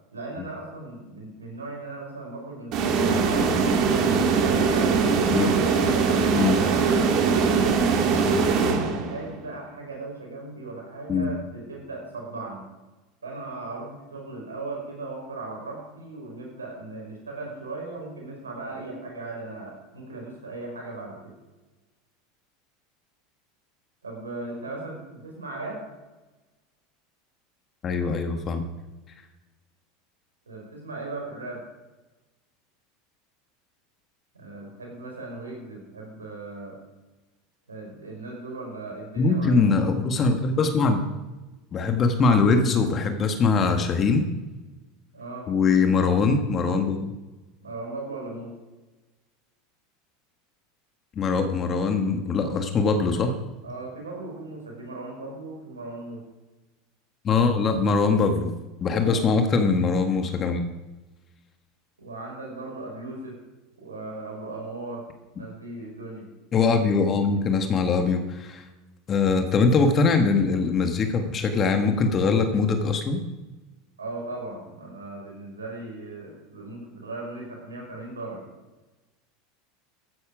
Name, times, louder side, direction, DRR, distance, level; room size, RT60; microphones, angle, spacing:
voice 1, 0.1-3.6 4.4-8.2 8.7-12.6 13.2-21.3 24.0-25.8 30.5-31.6 34.3-36.8 37.7-39.6 45.1-45.5 47.6-48.5 53.6-56.2 58.9-59.2 62.0-63.4 63.8-65.0 65.4-66.3 74.0-78.5, right 2 dB, 85° right, -1 dB, 4.8 m, -37 dB
sound 1, 2.7-9.3, right 5 dB, 50° right, 2.3 m, -22 dB
voice 2, 27.8-28.6 39.2-41.0 41.7-44.3 45.5-47.1 51.1-53.4 57.2-58.5 58.8-60.6 66.5-68.6 69.1-73.2, left 4 dB, 35° left, 6 dB, 1.7 m, -22 dB
14.5 x 9.7 x 5.1 m, 1.1 s
hypercardioid pair, 85°, 0 cm